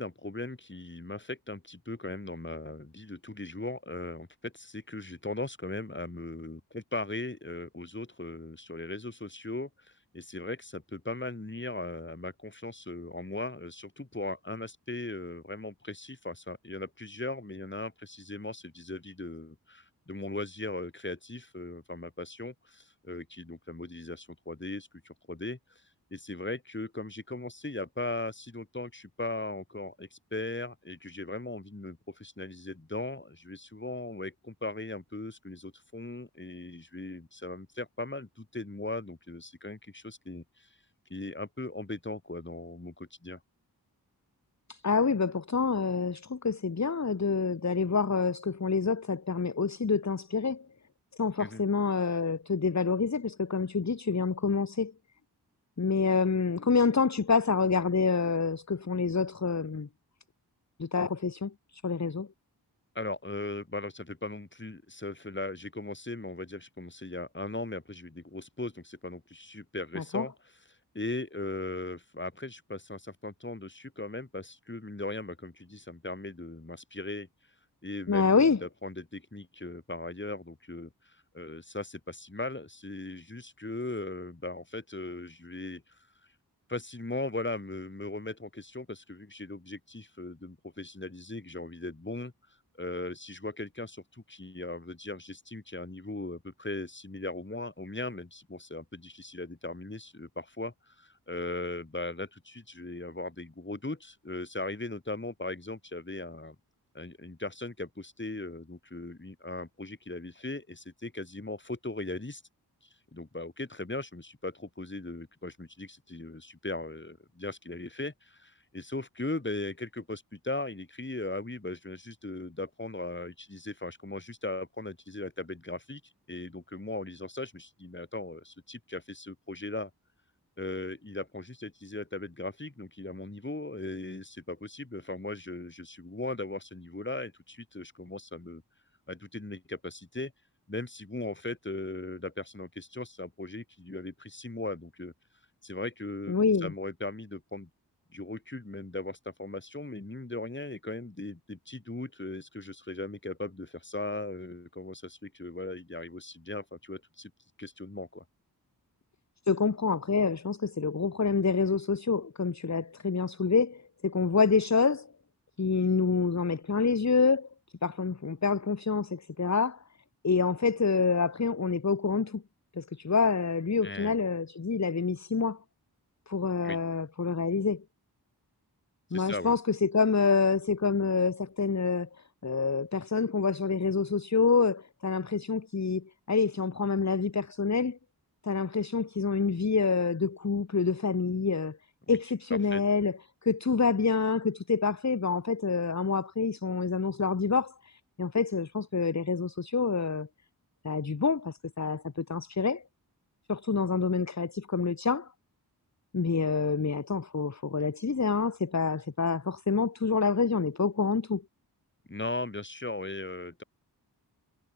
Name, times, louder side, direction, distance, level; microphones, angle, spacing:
voice 1, 0.0-9.7 10.1-25.6 26.1-40.7 41.1-43.4 51.4-51.6 63.0-70.3 71.0-77.3 77.8-80.9 81.3-85.8 86.7-92.3 92.8-106.6 106.9-112.4 113.1-126.0 126.3-129.9 130.6-138.6 139.1-140.3 140.7-145.1 145.6-146.4 146.6-147.7 148.1-157.3 157.6-158.2 173.8-174.2 176.6-176.8 179.1-179.6 192.1-192.2 192.7-192.8 212.1-213.6, left 2 dB, 30° left, 5.2 m, -38 dB
voice 2, 44.7-50.7 51.2-54.9 55.8-59.9 60.8-62.3 69.9-70.2 78.1-78.6 146.3-146.7 159.5-165.1 165.6-167.5 167.8-169.8 170.2-172.4 172.8-175.6 176.3-177.8 179.1-182.1 182.4-188.0 188.4-191.8 192.1-193.2 193.4-200.3 200.8-202.8 203.5-205.3 206.1-211.4, left 5 dB, 45° left, 1.3 m, -27 dB
wide cardioid pair, 55°, 39 cm